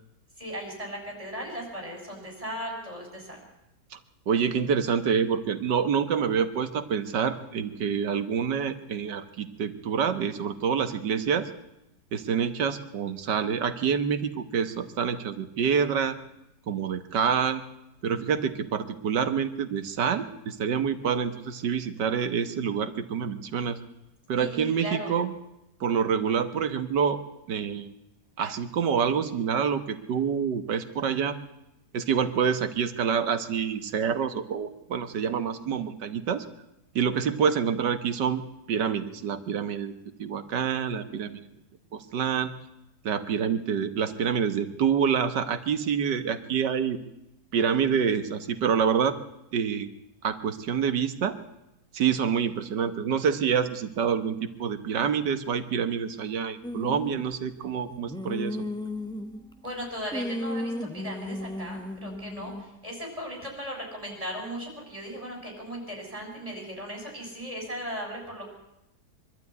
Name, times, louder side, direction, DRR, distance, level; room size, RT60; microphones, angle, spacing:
voice 1, 0.4-3.4 24.4-25.2 59.6-68.5, equal, 20° right, 0 dB, 7.3 m, -37 dB
voice 2, 4.3-11.5 12.1-16.2 16.7-17.6 18.0-23.8 24.3-25.3 25.8-27.2 27.5-27.9 28.4-31.4 31.9-36.4 37.0-38.4 38.7-39.9 40.2-41.5 41.9-42.5 43.0-47.0 47.5-49.2 49.5-49.9 50.2-51.4 51.9-58.6, right 7 dB, 90° right, 10 dB, 1.9 m, -27 dB
sound 1, 56.6-57.3 57.9-59.7 60.1-62.6, left 1 dB, 5° left, 1.1 m, -34 dB
24.0 x 12.5 x 9.6 m, 0.89 s
omnidirectional pair, 1.8 m